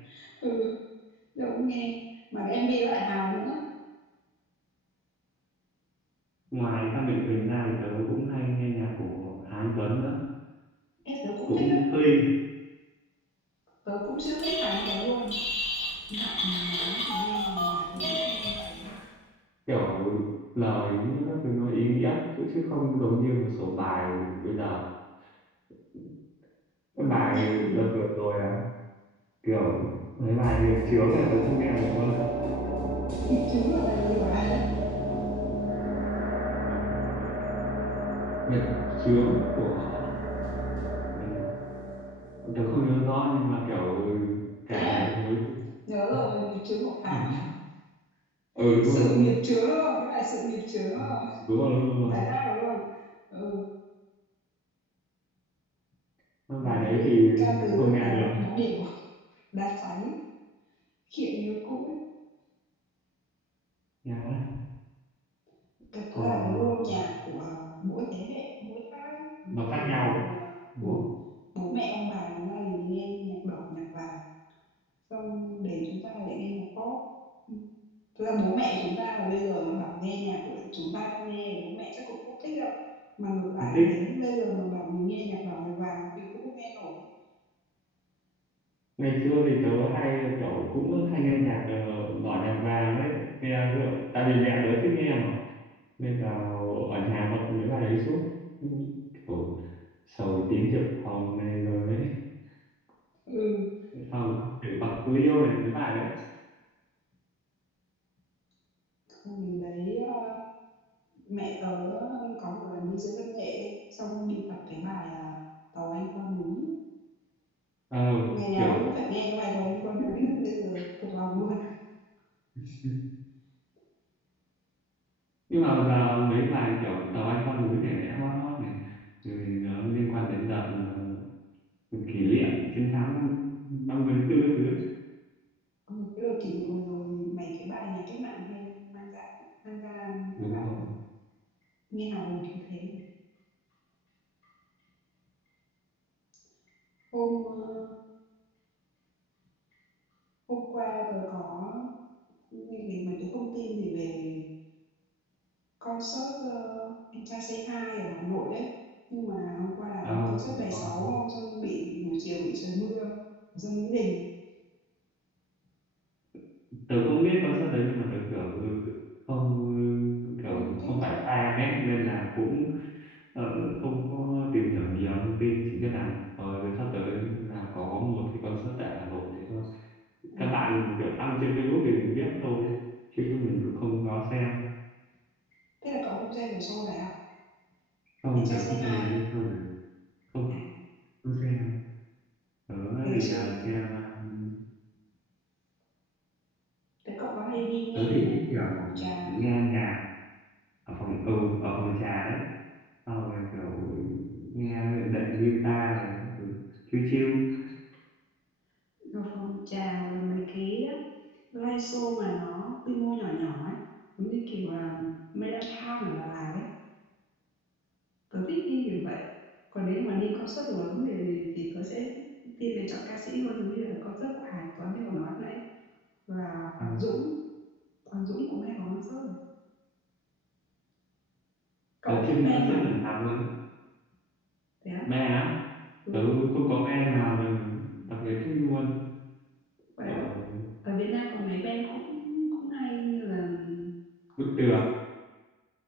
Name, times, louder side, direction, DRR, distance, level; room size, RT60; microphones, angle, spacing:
voice 1, 0.1-0.7 1.3-2.0 2.3-3.6 11.0-11.8 13.8-15.4 16.1-18.9 26.9-27.9 33.3-34.6 44.7-45.1 45.9-47.4 48.9-51.4 52.0-53.0 53.3-53.6 56.6-57.1 57.4-59.0 59.5-60.1 61.1-61.9 65.9-70.5 70.8-71.1 71.5-74.2 75.1-77.0 77.5-77.6 78.1-82.7 83.2-87.0 103.3-103.7 109.2-110.4 111.3-115.3 115.7-116.7 118.3-121.6 122.7-122.8 129.9-130.0 135.9-139.3 139.6-140.9 141.9-143.0 147.1-147.9 150.5-151.9 152.5-154.4 155.8-158.7 159.1-163.1 163.5-164.2 170.5-170.9 180.3-180.6 185.8-187.1 188.3-189.2 190.5-190.8 193.0-193.7 197.0-199.4 209.0-211.0 211.5-213.7 214.2-216.6 218.3-219.3 219.7-222.1 222.6-225.6 226.3-227.3 228.1-229.3 232.0-232.9 234.8-235.1 236.0-236.3 240.0-240.3 240.8-243.9, right 1 dB, 40° left, -6 dB, 1.0 m, -32 dB
voice 2, 6.5-10.3 11.5-12.4 19.7-24.9 27.0-28.7 29.4-32.3 36.7-37.0 38.5-40.1 41.1-41.6 42.4-45.6 47.1-47.4 48.6-49.3 51.5-52.2 56.5-58.7 64.0-64.7 66.1-66.9 69.5-70.3 70.7-71.1 83.6-84.0 89.0-95.4 96.0-98.3 98.6-99.7 100.1-102.3 103.9-106.1 117.9-118.9 120.1-120.5 121.4-121.5 122.6-123.2 125.5-129.0 129.2-131.3 131.9-134.9 140.4-141.0 160.0-161.1 166.9-169.0 169.3-179.7 180.4-182.8 183.2-184.7 188.2-189.7 190.3-190.6 191.2-191.8 192.7-194.5 197.9-200.1 200.9-202.5 203.1-206.6 206.9-207.7 226.8-227.0 232.1-233.5 235.0-235.5 236.1-239.2 240.0-240.7 244.4-244.8, right 1 dB, ahead, -13 dB, 0.9 m, -28 dB
Telephone, 14.2-15.0 15.3-19.0, left 1 dB, 20° left, 0.6 m, -31 dB
sound 1, 30.4-43.5 43.8-43.9, right 1 dB, 25° right, 0.6 m, -31 dB
2.6 x 2.1 x 3.0 m, 1.2 s
cardioid pair, 90°, 31 cm